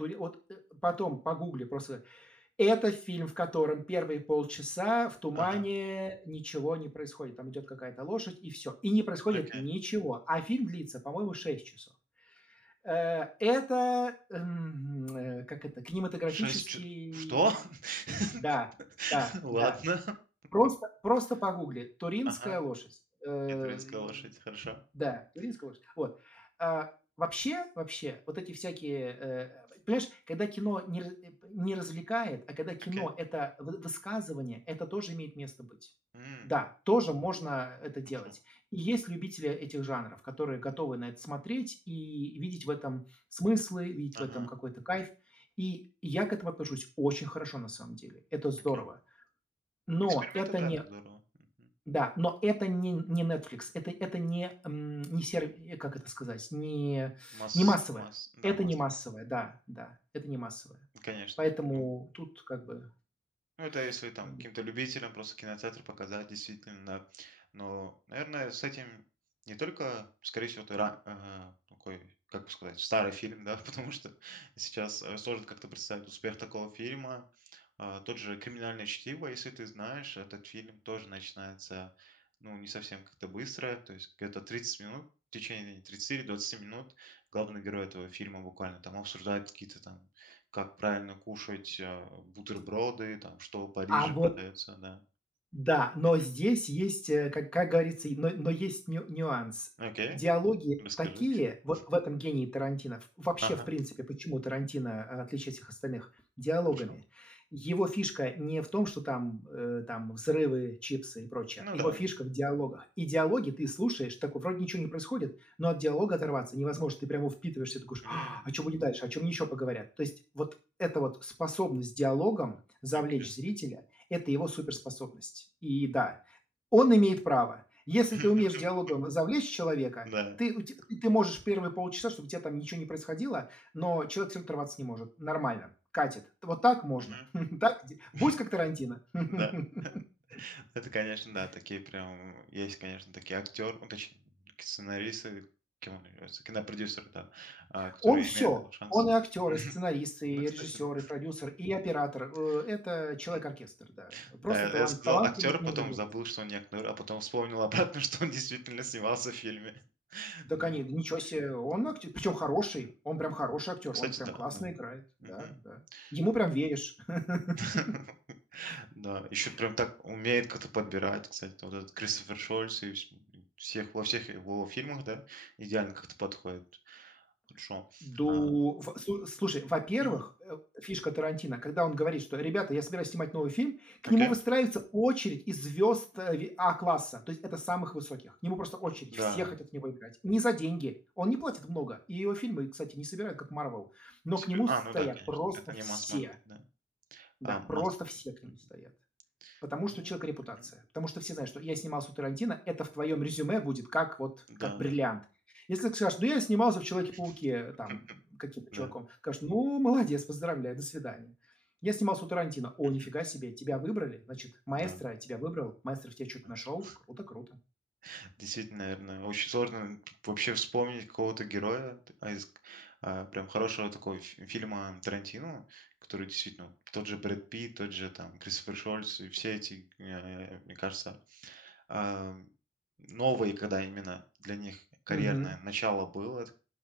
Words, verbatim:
Вот потом погугли просто. Это фильм, в котором первые полчаса в Ага. тумане ничего не происходит. Там идет какая-то лошадь, и все. И не происходит Окей. ничего. А фильм длится, по-моему, шесть часов. Э, это, м, э, как это, шесть чё кинематографический. что? Да, да, да. Ладно. Просто, просто погугли. Туринская Ага. лошадь. Э, Кетуринская лошадь. Хорошо. да, туринская лошадь. Вот. А, вообще, вообще, вот эти всякие, э, понимаешь, когда кино не, раз- э, не развлекает, а когда Окей. кино это вы- высказывание, это тоже имеет место быть. М. Да, тоже можно это Хорошо. делать. И есть любители этих жанров, которые готовы на это смотреть и видеть в этом смыслы, видеть в этом Ага. какой-то кайф. И я к этому отношусь очень хорошо на самом деле. Это Окей. здорово. Но Эксперименты, это да, это не здорово. Мгм. да, но это не не Netflix, это это не, м, не сер э, как это сказать, не не Масс массовое. масс да, Это не масс массовое, да, да, это не массовое. конечно. Ну Поэтому тут как бы ну, это если там как бы каким-то любителям просто кинотеатр показать, действительно, да. Но, наверное, с этим не только, скорее всего, это ра а, такой, как бы сказать, старый фильм, да, потому что сейчас, э, сложно как-то представить успех такого фильма. А, тот же "Криминальное чтиво", если ты знаешь, этот фильм тоже начинается, ну, не совсем как-то быстро, то есть где-то тридцать минут, в течение тридцати или двадцати минут главный герой этого фильма буквально там обсуждает какие-то там, как правильно кушать, а, бутерброды, там, что в А Париже вот продается, да. да, но здесь есть, э, как как говорится, и но но есть ню нюанс. Окей, Диалоги расскажи. такие вот в этом гении Тарантино, в вообще, в Ага, принципе, почему Тарантино, э, отличает всех остальных хорошо. диалогами. Его фишка не в том, что там, э, там взрывы, чипсы и прочее. Ну Его да, фишка в диалогах. И диалоги ты слушаешь, такой вроде ничего не происходит, но от диалога оторваться невозможно. Ты прямо впитываешься, ты такой: м, "А чё будет дальше? О чём они ещё поговорят?" То есть вот эта вот способность диалогом окей. завлечь зрителя, это его суперспособность. И да, он имеет право. Если ты умеешь диалогом завлечь человека, Да, ты, у те- ты можешь первые полчаса, чтобы у тебя там ничего не происходило, но человек все равно оторваться не может. Нормально. Катит. Вот так можно. мгм, Так, де- будь как Тарантино. да. Это, конечно, да, такие прям есть, конечно, такие актеры, ну, точнее, сценаристы, кем он является, кинопродюсеры, да, а, Он которые имеют все. Он шанс. и актер, и сценарист, Ну, и кстати, да. режиссер, и продюсер, и оператор. Э, Это М, человек-оркестр, да. Просто да, я талант, сказал талантливый актер, потом кинематографист. забыл, что он не актер, а потом вспомнил обратно, что он действительно снимался в фильме. Да, Да, коне ничего себе, он акте причем хороший, он прям хороший актер, он кстати, прям да, да. классно играет. Да, Мгм. да. Ему прям веришь. Да, еще прям так умеет как-то подбирать, кстати, вот этот Кристофер Шольц и вс- всех, во всех его фильмах, да, идеально как-то подходит. Хорошо. А, Ду в слу слушай, мгм, во-первых, э, фишка Тарантино, когда он говорит, что: "Ребята, я собираюсь снимать новый фильм", к нему окей. выстраивается очередь из звезд, э, ви А-класса, то есть это самых высоких. К нему просто очередь, все Да, хотят в него играть. Не за деньги, он не платит много, и его фильмы, кстати, не собирают, как "Марвел", но к себе- нему а, ну да, стоят конечно, просто это не масс-маркет, все. да. Да, А, масс. просто все к нему Мгм. стоят. Потому что у Ну, человека мгм. репутация. Потому что все знают, что я снимался у Тарантино, это в твоем резюме будет как вот как Да, бриллиант. Если ты скажешь: "Ну, я снимался в Человеке-пауке", там, каким-то да. чуваком, скажешь: "Ну, молодец, поздравляю, до свидания". Я снимался у Тарантино. О, Мгм. нифига себе, тебя выбрали, значит, Да. маэстро тебя выбрал, маэстро в тебе чё-то нашел. Круто, круто. Действительно, наверное, очень сложно вообще вспомнить какого-то героя, т- а из а, прям хорошего такого фи- фильма Тарантино, который действительно вот тот же Брэд Питт, тот же там Кристофер Шольц и все эти, э, мне кажется, а, новые, когда именно для них карьерное Мгм. начало было,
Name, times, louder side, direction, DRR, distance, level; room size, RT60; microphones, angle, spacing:
voice 1, 0.0-2.3 2.6-11.6 12.8-17.4 18.4-18.7 19.1-19.3 19.6-19.7 20.5-20.7 21.0-22.8 23.2-24.0 24.9-26.9 27.2-35.7 36.4-38.3 38.7-43.0 43.3-45.1 45.6-49.0 49.9-50.8 51.9-58.0 58.4-59.9 60.1-60.6 61.4-62.0 62.5-62.9 93.9-94.3 95.5-99.7 100.1-103.8 104.2-106.1 106.4-115.3 115.6-120.1 120.4-120.5 120.8-122.6 122.8-123.8 124.1-126.1 126.7-127.6 127.9-130.1 130.4-130.5 130.9-139.6 148.0-148.6 148.9-153.7 154.0-154.2 154.4-155.7 160.5-165.0 165.3-165.8 166.1-167.5 168.6-168.8 178.0-189.5 189.8-194.7 194.9-196.3 197.4-198.9 199.7-200.6 200.9-204.3 204.6-205.2 205.5-208.0 208.4-211.3 211.8-216.9 217.3-217.4 235.1-235.5, equal, 5° left, 1 dB, 2.0 m, -32 dB
voice 2, 9.3-9.6 16.3-16.8 17.1-18.4 19.0-20.1 22.3-22.6 23.6-24.8 32.9-33.1 36.1-36.5 38.2-38.3 44.1-44.5 48.7-48.8 50.2-51.2 51.6-51.7 57.3-58.5 61.0-61.3 63.6-69.0 69.5-70.0 70.3-71.5 71.9-72.0 72.3-77.2 77.5-85.0 85.3-94.5 94.8-95.0 99.8-100.2 100.8-101.2 103.4-103.7 106.7-106.8 111.6-112.0 118.0-118.4 122.9-123.0 128.1-128.6 130.1-130.4 137.1-137.2 138.2-138.3 139.3-139.5 139.8-139.9 140.3-144.1 144.6-145.4 145.8-148.5 148.9-149.0 149.5-149.7 150.3-151.1 152.5-152.6 153.3-153.4 154.1-159.7 160.1-160.8 161.6-161.9 163.9-164.7 165.2-165.5 165.9-166.2 167.6-167.8 168.5-173.0 173.3-176.6 176.9-177.2 177.6-178.5 180.0-180.2 184.2-184.3 189.1-189.5 194.4-195.3 195.7-196.2 196.5-196.6 197.1-197.8 199.4-199.6 199.9-200.1 200.6-200.7 204.5-204.9 208.7-208.9 213.0-213.1 214.7-215.0 216.6-217.0 218.0-220.0 220.2-232.4 233.1-236.5, right 3 dB, 50° right, 9 dB, 1.4 m, -37 dB
11.0 x 5.7 x 5.7 m, 0.33 s
head